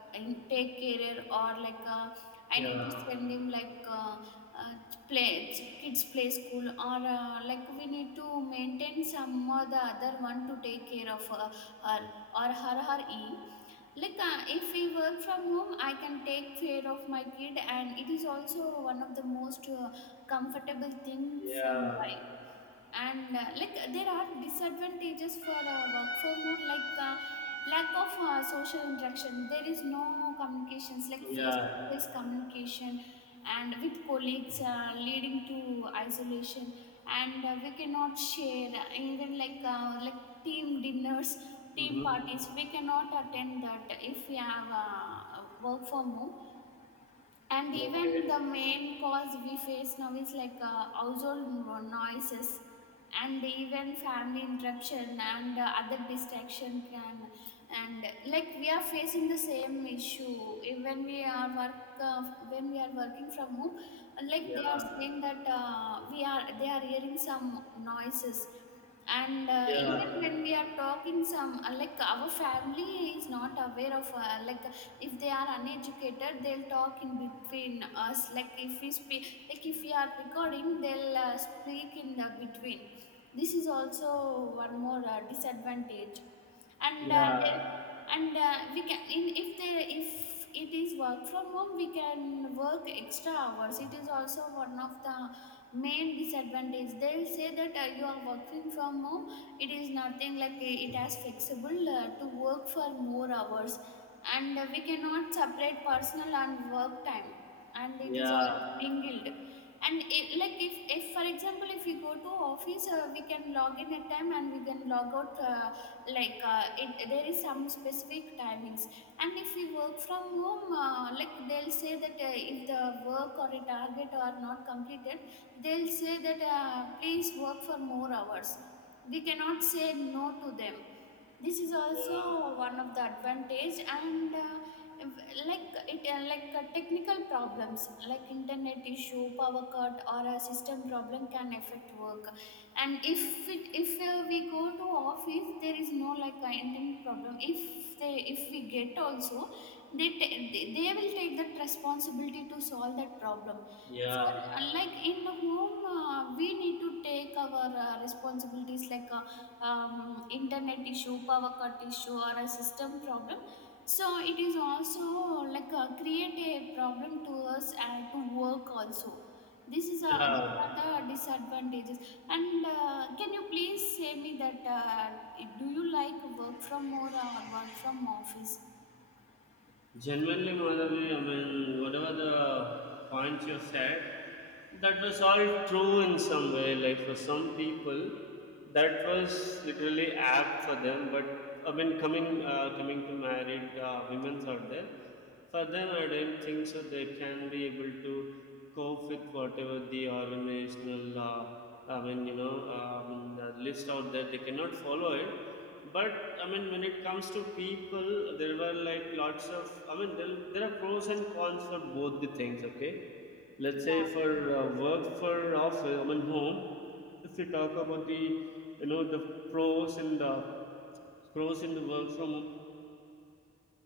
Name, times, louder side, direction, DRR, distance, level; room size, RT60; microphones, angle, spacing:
voice 1, 0.1-2.2 2.5-4.8 5.1-13.4 13.7-22.2 22.9-31.5 31.9-46.3 47.5-52.5 53.1-68.4 69.1-82.8 83.3-86.1 86.8-87.6 88.1-103.9 104.2-107.3 107.7-128.6 129.0-130.8 131.4-153.9 154.2-169.2 169.7-178.6 213.7-214.1, left 5 dB, 85° left, 10 dB, 0.7 m, -35 dB
voice 2, 2.6-3.0 21.4-22.1 31.2-31.9 41.8-42.1 47.7-48.2 64.4-64.9 69.7-70.1 87.0-87.7 108.0-108.6 131.9-132.3 153.9-154.3 170.1-170.5 177.1-177.9 179.9-182.7 183.1-184.0 184.7-188.1 188.7-191.3 191.6-194.9 195.5-198.2 198.8-201.5 201.9-205.3 205.8-213.0 213.6-216.6 217.4-218.3 218.8-219.2 219.5-220.4 221.3-222.4, left 2 dB, 35° left, 3 dB, 0.8 m, -33 dB
Trumpet, 25.4-30.6, left 2 dB, 60° right, 4.1 m, -40 dB
13.5 x 9.3 x 8.7 m, 2.7 s
head